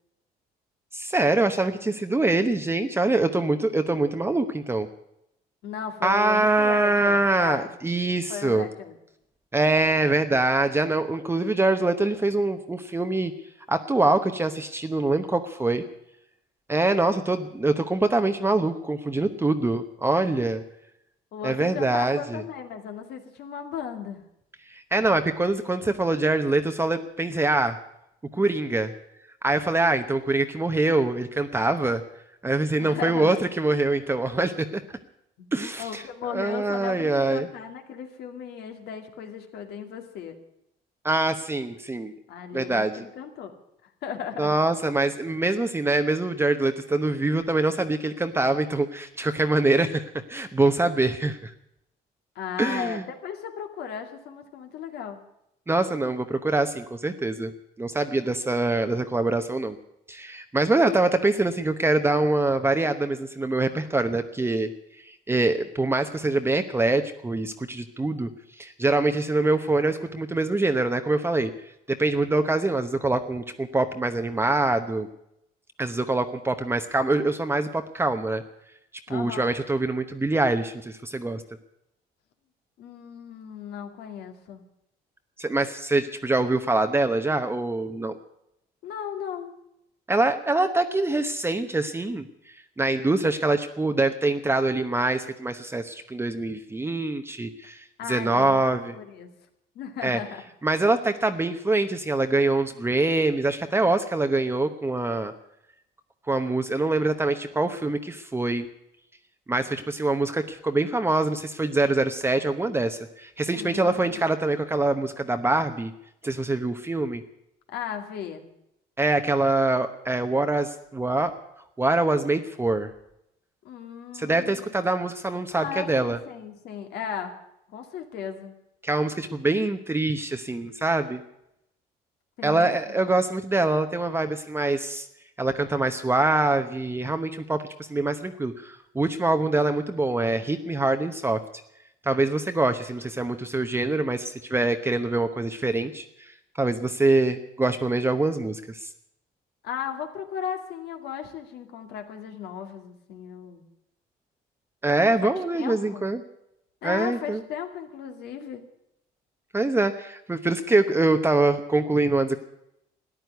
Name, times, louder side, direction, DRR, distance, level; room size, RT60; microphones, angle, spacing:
voice 1, 0.9-4.9 6.0-8.7 9.5-13.3 13.7-15.8 16.7-20.6 21.4-22.4 24.7-27.8 28.3-28.9 29.4-32.0 32.4-34.8 35.5-36.0 36.3-37.5 41.0-42.1 42.5-42.9 44.4-50.0 50.3-51.5 52.6-53.0 55.7-57.5 57.8-59.8 60.1-64.7 65.0-68.3 68.6-71.5 71.9-75.1 75.8-78.4 79.1-81.4 85.4-88.2 90.1-92.3 92.8-98.9 100.0-100.2 100.6-105.3 106.3-108.7 109.5-115.9 116.2-117.2 119.0-121.3 121.8-122.9 124.1-126.2 128.8-131.2 132.4-135.1 135.4-137.6 137.9-141.4 142.1-146.3 146.6-148.9 154.8-156.2 156.8-157.4 159.5-162.4, right 2 dB, 15° right, 7 dB, 0.9 m, -24 dB
voice 2, 5.6-7.7 8.3-9.0 21.3-24.2 32.8-33.5 35.4-35.5 35.8-40.3 42.3-43.5 44.0-44.5 52.4-55.2 79.1-79.5 82.8-84.6 88.8-89.5 98.0-98.6 98.9-99.3 99.8-100.4 113.5-114.2 117.7-118.5 123.6-124.9 125.6-127.3 127.7-128.5 132.4-133.1 149.6-153.6 155.2-156.0 156.8-158.6, left 8 dB, 75° left, 5 dB, 2.2 m, -36 dB
14.0 x 10.0 x 9.5 m, 0.80 s
cardioid pair, 110°, 17 cm